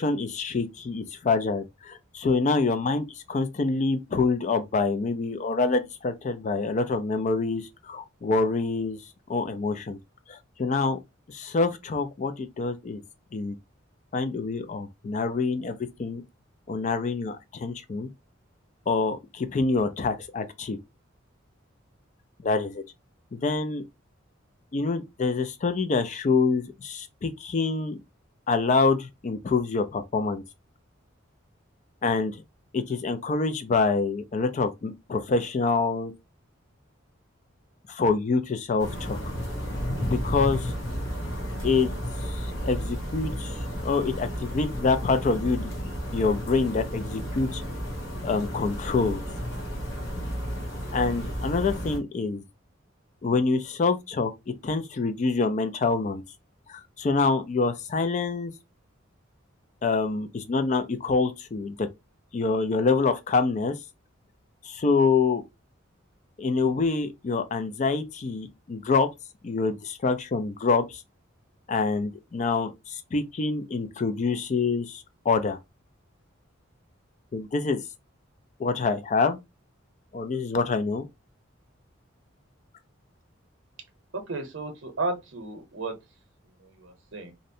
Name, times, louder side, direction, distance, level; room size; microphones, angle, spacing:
voice 1, 0.0-9.0 9.3-10.0 10.3-11.0 11.3-13.0 13.3-13.5 14.1-15.7 16.0-16.2 16.7-18.1 18.9-20.8 22.4-22.8 23.3-23.8 24.7-28.0 28.5-30.4 32.0-32.4 32.7-36.1 37.9-39.2 40.0-40.7 41.6-41.9 42.3-43.5 43.8-45.7 46.1-47.6 48.2-49.2 50.9-52.4 53.2-54.3 54.6-56.2 56.7-58.5 59.8-61.9 62.3-63.8 64.6-65.4 66.4-69.1 69.4-71.0 71.7-75.6 77.3-77.8 78.6-79.4 80.1-81.1, left 4 dB, 35° left, 0.3 m, -26 dB
sound 1, 38.8-52.0, equal, 70° left, 0.9 m, -32 dB
voice 2, 84.1-86.0 86.5-87.3, right 3 dB, 70° right, 0.7 m, -34 dB
2.6 x 2.0 x 2.6 m
head